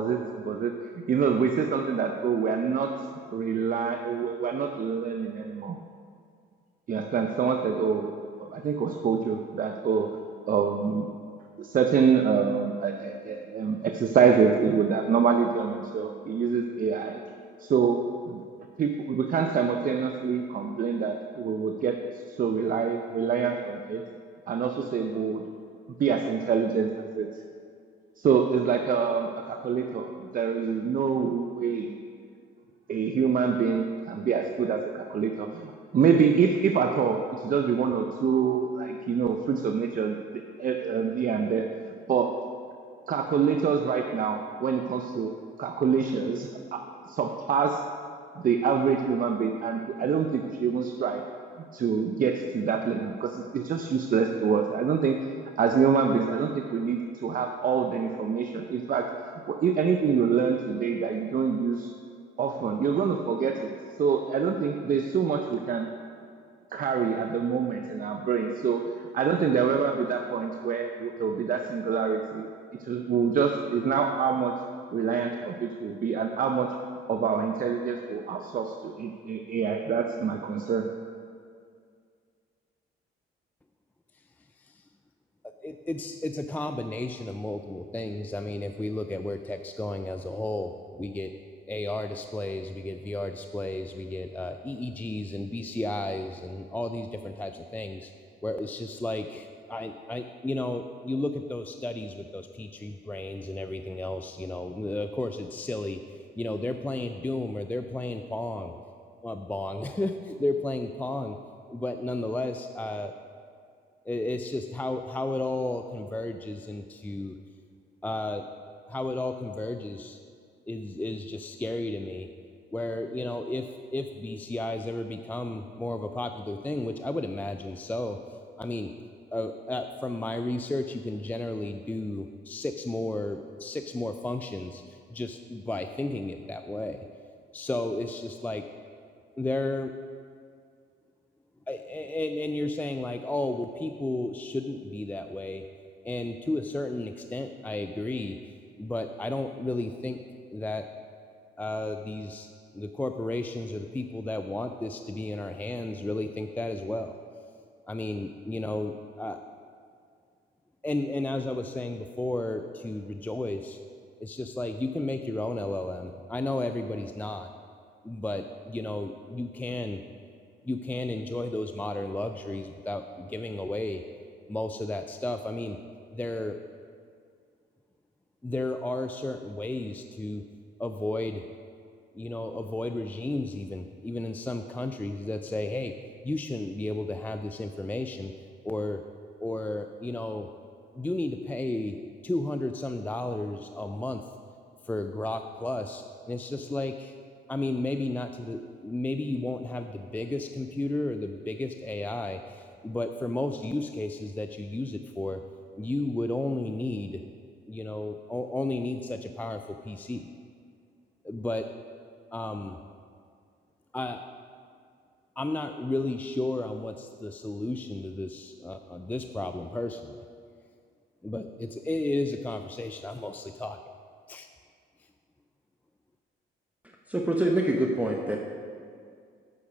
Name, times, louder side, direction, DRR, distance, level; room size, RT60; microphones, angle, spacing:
voice 1, 0.0-2.9 3.3-5.8 6.9-10.1 10.5-11.1 11.6-17.2 17.6-18.0 18.3-18.4 18.8-24.0 24.5-25.4 26.0-27.3 28.2-30.1 30.3-32.0 32.9-40.2 40.6-41.7 42.1-42.3 43.1-45.3 45.6-46.8 47.1-47.8 48.4-51.2 51.7-55.2 55.6-59.1 59.5-61.9 62.4-63.7 64.0-65.9 66.7-68.8 69.1-72.5 72.8-74.5 74.9-76.7 77.1-80.9, right 6 dB, 45° right, 5 dB, 0.5 m, -26 dB
voice 2, 85.6-91.3 91.7-98.1 98.4-106.0 106.4-108.7 109.2-111.4 111.7-113.1 114.1-117.4 118.0-118.5 118.9-120.2 120.7-122.3 122.7-128.2 128.6-128.9 129.3-137.0 137.5-138.6 139.4-139.9 141.7-145.7 146.0-148.4 148.8-150.2 150.5-150.9 151.6-157.2 157.9-159.4 160.8-163.8 164.2-167.5 168.0-170.0 170.6-174.0 174.5-175.8 176.1-176.6 178.4-180.4 180.8-181.4 182.1-185.9 186.2-188.3 188.6-189.0 189.4-190.5 190.9-192.0 192.2-194.2 194.8-197.1 197.5-205.4 205.8-207.2 207.7-210.3 211.2-211.7 212.3-212.8 213.9-214.2 215.4-220.2 221.2-223.8 224.3-224.5, left 2 dB, 10° left, 7 dB, 0.3 m, -33 dB
voice 3, 227.1-228.4, right 1 dB, 5° right, 0 dB, 0.8 m, -25 dB
8.6 x 6.4 x 5.0 m, 2.2 s
cardioid pair, 90°, 20 cm